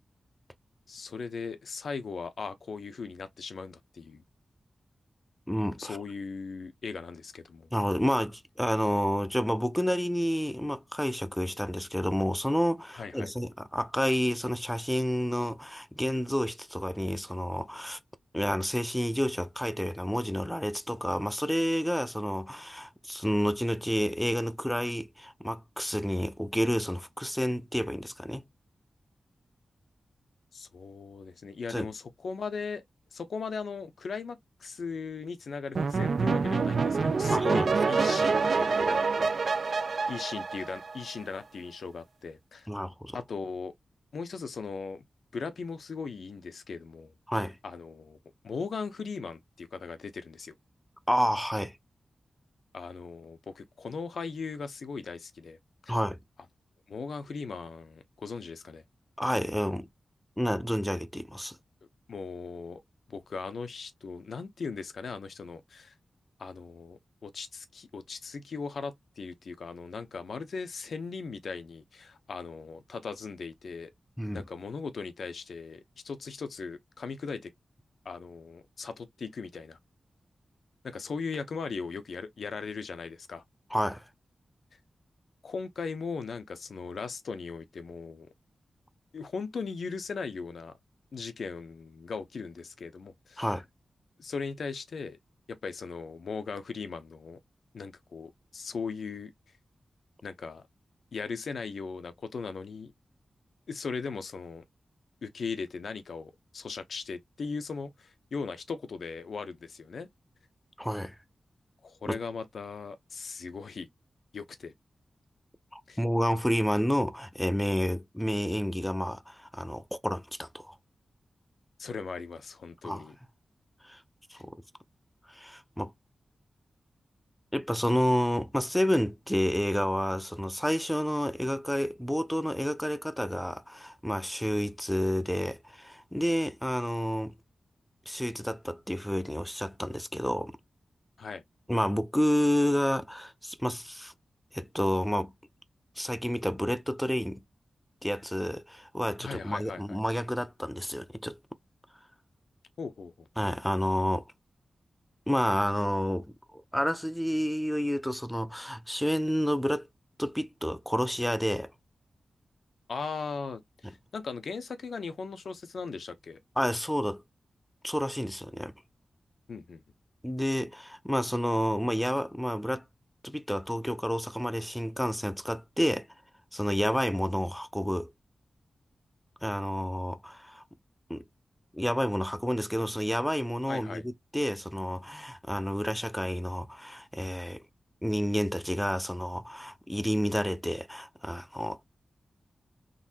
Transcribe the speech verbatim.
それで最後はああこういう風になってしまうんだっていう、うん、そういう映画なんですけども。なるほど。まあ、あの、じゃあ、まあ、僕なりに、まあ、解釈したんですけれども、その、はいはい。その赤い、その写真の現像室とかに、その、いやあの、精神異常者が書いたような文字の羅列とか、まあ、それが、その、その、後々映画のクライマックスにおける、その伏線って言えばいいんですかね。そうですね。いや、でもそそこまで、そこまであの、クライマックスにつながる伏線っていうわけではないんですけど、すごいいいシーンだなっていう、いいシーンっていうだ、いいシーンだなっていう印象があって、なるほあど。と、もう一つ、その、ブラピもすごいいいんですけれども、はい。あの、モーガン・フリーマンっていう方が出てるんですよ。ああ、はい。あの、僕、この俳優がすごい大好きで、はい。あ、モーガン・フリーマン、ご存知ですかね。はい、うん。な、存じ上げています。もう、僕、あの人、なんて言うんですかね、あの人の、あの、落ち着き、落ち着きを払っているっていうか、あの、なんか、まるで仙人みたいに、あの、佇んでいて、うん。なんか物事に対して一つ一つ噛み砕いて、あの、悟っていくみたいな、なんかそういう役回りをよくやる、やられるじゃないですか。はい。今回もなんかそのラストにおいても、本当に許せないような事件が起きるんですけれども、はい。それに対して、やっぱりそのモーガン・フリーマンの、なんかこう、そういう、なんか、やるせないようなことなのに、それでもその、受け入れて何かを咀嚼してっていう、そのような一言で終わるんですよね。はい。これがまた、すごい良くて。モーガン・フリーマンの、えー名、名演技が、まあ、あの、心に来たと。それもあります、本当に。はい。そうですか。まあ、やっぱその、まあ、セブンって映画は、その最初の描かれ、冒頭の描かれ方が、まあ、秀逸で、で、あの、秀逸だったっていうふうにおっしゃったんですけど、はい。まあ僕が、まあ、すえっと、まあ、最近見たブレッドトレインってやつはちょっはいと真逆、はいはいはい。真逆だったんですよね。ちょっと。ほうほうほう。はい。あの、まあ、あの、あらすじを言うと、その、主演のブラッド・ピットが殺し屋で、ああ、なんかあの原作が日本の小説なんでしたっけ？あ、そうだ、そうらしいんですよね。うんうんうん。で、まあその、まあやば、まあブラッド・ピットは東京から大阪まで新幹線を使って、そのやばいものを運ぶ、あのーやばいものを運ぶんですけど、そのやばいものをはいはい。めぐって、その、あの、裏社会の、えー人間たちが、その、入り乱れて、あの、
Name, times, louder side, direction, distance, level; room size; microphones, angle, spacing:
voice 1, 0.9-4.2 5.8-7.7 12.9-13.3 30.5-32.8 33.1-39.8 40.1-42.7 43.1-43.7 44.1-45.0 45.3-47.1 47.6-48.2 48.4-50.5 52.7-55.6 55.8-56.0 56.9-58.8 62.1-62.8 63.1-65.9 66.4-73.9 74.3-77.5 78.0-79.8 80.8-83.4 85.4-88.3 89.1-90.8 91.1-93.5 94.2-95.2 95.5-97.4 97.7-99.3 100.2-100.7 101.1-102.9 103.7-104.6 105.2-110.1 111.8-113.9 114.3-114.7 115.9-116.0 121.8-123.2 124.3-124.4 141.2-141.4 149.2-150.0 152.8-153.3 162.9-166.4 169.5-169.8 183.7-184.0, left 5 dB, 75° left, 0.7 m, -38 dB
voice 2, 5.5-6.0 7.7-18.0 18.3-28.4 31.7-31.9 37.3-37.7 42.7-43.2 47.3-47.6 51.1-51.8 55.9-56.2 59.2-59.9 60.4-61.6 74.2-74.4 83.7-84.0 93.4-93.6 110.8-111.2 112.1-112.2 115.7-120.7 122.8-123.0 123.8-124.0 124.3-124.6 125.3-125.9 127.5-137.3 138.1-140.6 141.7-144.1 144.5-145.3 146.0-147.4 148.0-151.4 153.4-154.2 155.3-159.9 160.2-161.7 166.6-167.2 167.8-168.7 170.2-172.8 173.2-176.1 176.5-178.1 179.4-180.6 181.1-181.2 181.7-187.6 188.0-191.9, equal, 5° left, 0.5 m, -30 dB
sound 1, 35.7-41.2, right 4 dB, 65° right, 0.4 m, -27 dB
3.9 x 2.6 x 2.7 m
wide cardioid pair, 90°, 0 cm